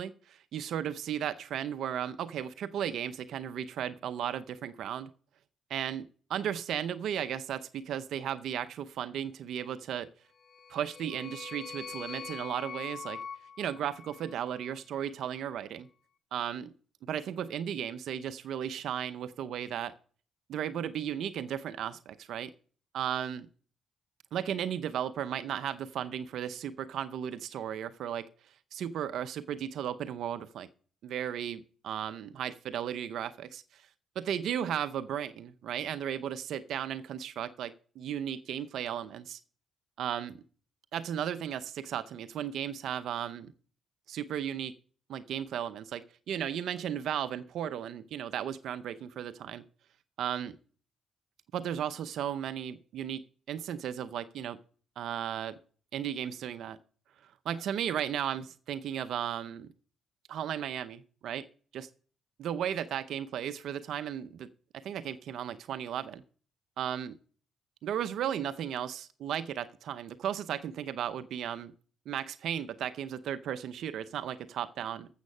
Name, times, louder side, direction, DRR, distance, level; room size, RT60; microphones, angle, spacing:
voice 1, 0.0-5.1 5.7-6.0 6.3-10.1 10.7-13.2 13.6-15.9 16.3-16.7 17.1-19.9 20.5-22.5 22.9-23.5 24.3-28.3 28.7-30.7 31.0-33.8 34.2-39.4 40.0-40.4 40.9-43.5 44.1-44.7 45.1-49.6 50.2-50.6 51.5-53.2 53.5-54.6 55.0-55.6 55.9-56.8 57.4-59.7 60.3-61.5 61.7-61.9 62.4-64.5 64.7-66.2 66.8-67.1 67.8-71.7 72.1-75.1, right 9 dB, 75° right, 14 dB, 0.6 m, -35 dB
sound 1, 10.4-14.8, left 6 dB, 55° left, 0.8 m, -44 dB
13.0 x 7.3 x 5.5 m, 0.43 s
cardioid pair, 75°, 0 cm